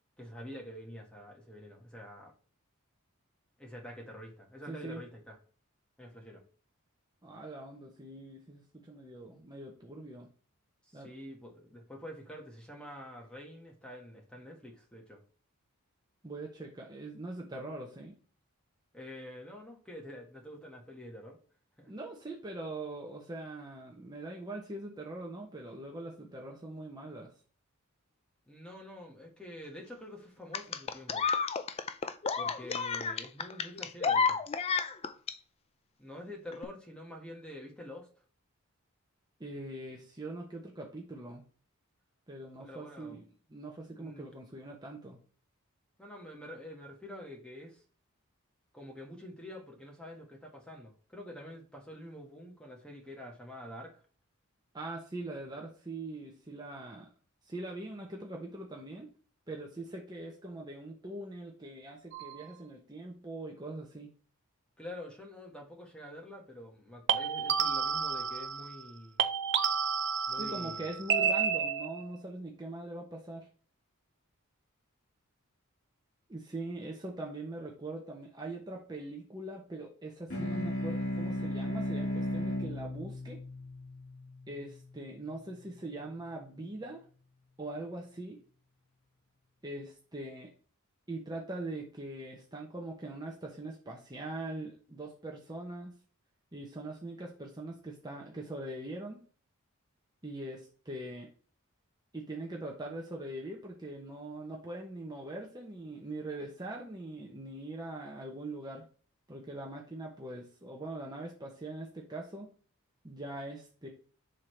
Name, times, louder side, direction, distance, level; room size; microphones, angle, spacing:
voice 1, 0.2-2.3 3.6-5.4 6.0-6.4 10.9-15.2 18.9-21.4 21.8-21.9 28.5-31.3 32.4-34.4 36.0-38.1 42.6-43.2 44.0-44.3 46.0-47.8 48.7-54.0 64.8-69.2 70.3-71.0, left 1 dB, 5° left, 1.3 m, -47 dB
voice 2, 4.7-5.0 7.2-10.3 10.9-11.1 16.2-18.1 21.9-27.3 39.4-41.4 42.3-43.2 43.5-45.2 54.7-57.1 57.4-59.1 59.5-64.1 70.4-73.5 76.3-83.4 84.5-87.0 87.6-88.4 89.6-90.5 91.1-96.0 96.5-99.2 100.2-101.3 102.1-108.8 109.3-112.5 113.0-113.9, right 2 dB, 20° right, 0.9 m, -42 dB
sound 1, 30.5-35.3 36.5-36.6, left 5 dB, 25° left, 0.3 m, -31 dB
sound 2, 62.1-62.4 67.1-68.9 69.2-72.1, right 7 dB, 55° right, 0.5 m, -31 dB
sound 3, 80.3-85.2, left 1 dB, 60° left, 1.9 m, -36 dB
6.4 x 3.7 x 4.4 m
head